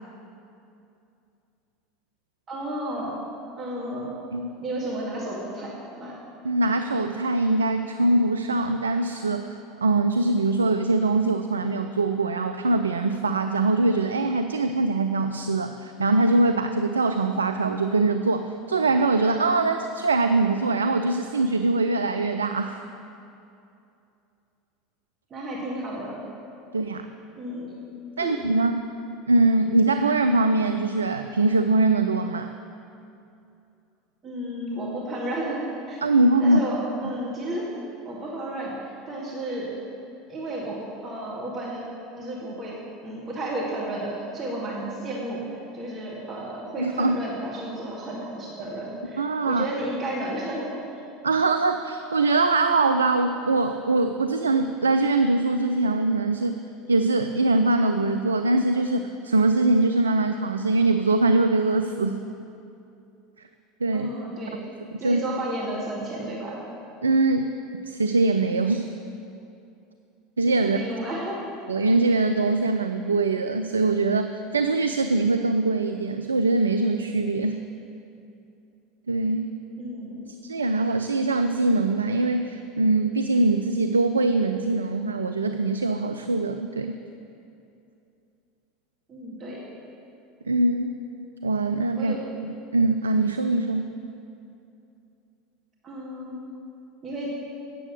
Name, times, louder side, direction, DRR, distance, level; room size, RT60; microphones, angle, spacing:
voice 1, 2.5-3.1 3.6-4.2 4.6-5.7 6.0-6.2 25.3-26.2 27.4-27.7 28.2-28.4 34.2-36.0 36.4-37.6 38.1-39.7 40.3-40.8 41.0-41.8 42.2-42.8 43.0-50.7 63.9-64.6 65.0-66.6 70.6-71.4 79.8-80.3 89.1-89.6 92.0-92.2 95.8-96.4 97.0-97.3, right 1 dB, 30° right, -5 dB, 1.9 m, -32 dB
voice 2, 6.4-22.8 26.7-27.1 28.2-28.9 29.3-32.5 36.0-36.6 46.8-47.2 49.2-49.6 51.2-56.6 56.9-62.2 63.8-64.1 65.0-65.2 67.0-67.5 67.9-68.9 70.4-70.8 71.7-77.6 79.1-79.6 80.4-87.0 90.5-91.0 91.4-92.2 92.4-93.9, right 2 dB, 80° right, 7 dB, 0.3 m, -22 dB
9.1 x 7.1 x 6.6 m, 2.7 s
figure-of-eight pair, 75°, 0 cm